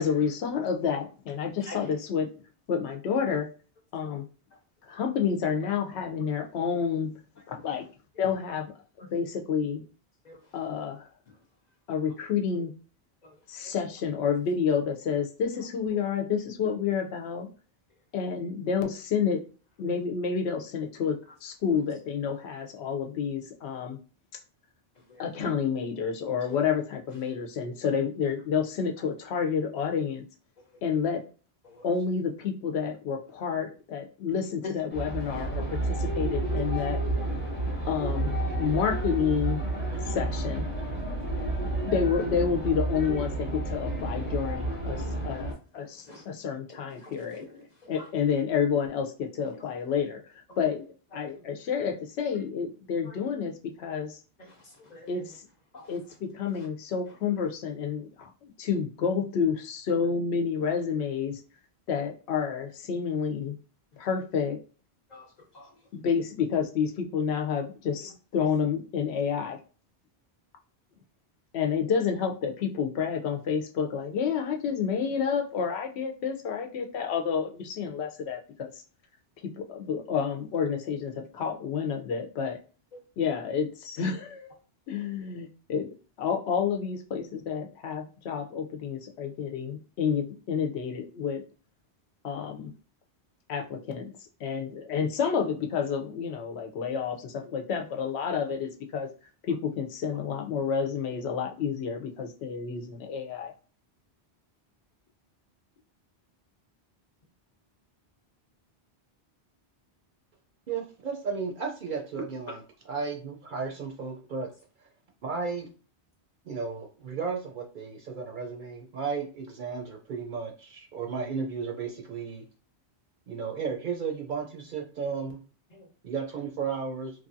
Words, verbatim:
As a result of that, and I just saw this with, with my daughter, um, companies are now having their own, like, they'll have basically uh, a recruiting session or video that says, this is who we are, this is what we're about, and they'll send it, maybe maybe they'll send it to a school that they know has all of these um, accounting majors or whatever type of majors, and so they they'll send it to a targeted audience and let only the people that were part, that listened to that webinar or participated in that um, marketing section, they were they will be the only ones that get to apply during a, a, a, a certain time period, and, and then everyone else get to apply later. But I, I share that to say it, they're doing this because it's it's becoming so cumbersome and to go through so many resumes that are seemingly perfect based because these people now have just thrown them in A I. And it doesn't help that people brag on Facebook like, yeah, I just made up, or I did this, or I did that. Although you're seeing less of that because people, um, organizations have caught wind of it. But yeah, it's it. All, all of these places that have job openings are getting inundated with um, applicants, and and some of it because of, you know, like layoffs and stuff like that. But a lot of it is because people can send a lot more resumes a lot easier because they're using the A I. Yeah, that's, I mean, I see that too. Again, like, I hire some folks, but my, you know, regardless of what they says on a resume, my exams are pretty much, or my interviews are basically, you know, Eric, here's a Ubuntu system, you got twenty-four hours,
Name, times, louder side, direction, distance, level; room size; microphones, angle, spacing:
voice 1, 0.0-2.3 2.7-3.5 3.9-4.2 4.9-7.2 7.5-7.9 8.2-8.7 9.0-9.8 10.5-11.1 11.9-12.7 13.5-17.5 18.1-19.4 19.8-24.0 25.2-30.3 30.8-31.2 31.8-37.0 37.9-39.6 40.1-40.7 41.6-47.4 47.9-50.2 50.6-50.8 51.1-53.5 53.8-54.2 55.1-55.4 55.9-61.4 61.9-63.6 64.0-64.6 65.9-69.6 71.5-78.8 79.5-82.6 83.2-84.5 84.9-91.4 92.2-92.7 93.5-94.1 94.4-99.1 99.5-103.5, left 6 dB, 85° left, 0.9 m, -29 dB
voice 2, 1.6-1.9 4.5-4.6 7.4-7.5 9.0-9.1 10.2-10.6 11.3-11.4 13.2-13.7 15.6-16.0 19.8-19.9 21.3-21.4 24.9-25.3 26.5-26.6 29.0-29.1 30.6-31.0 31.6-31.9 34.6-34.9 35.4-35.5 37.3-37.9 40.9-41.4 45.4-45.5 45.9-48.1 50.5-50.8 51.1-51.4 52.3-52.4 53.0-53.2 54.4-55.4 55.7-56.0 56.5-56.7 63.9-64.0 65.1-65.9 68.0-68.1 82.9-83.0 125.7-125.9, left 2 dB, 50° left, 0.7 m, -48 dB
sound 1, 34.9-45.5, right 2 dB, 10° left, 0.6 m, -30 dB
voice 3, 110.7-112.6 112.9-114.5 115.2-115.7 116.5-122.4 123.3-125.4 126.0-127.1, right 5 dB, 55° right, 0.6 m, -34 dB
3.2 x 2.3 x 2.6 m
omnidirectional pair, 1.1 m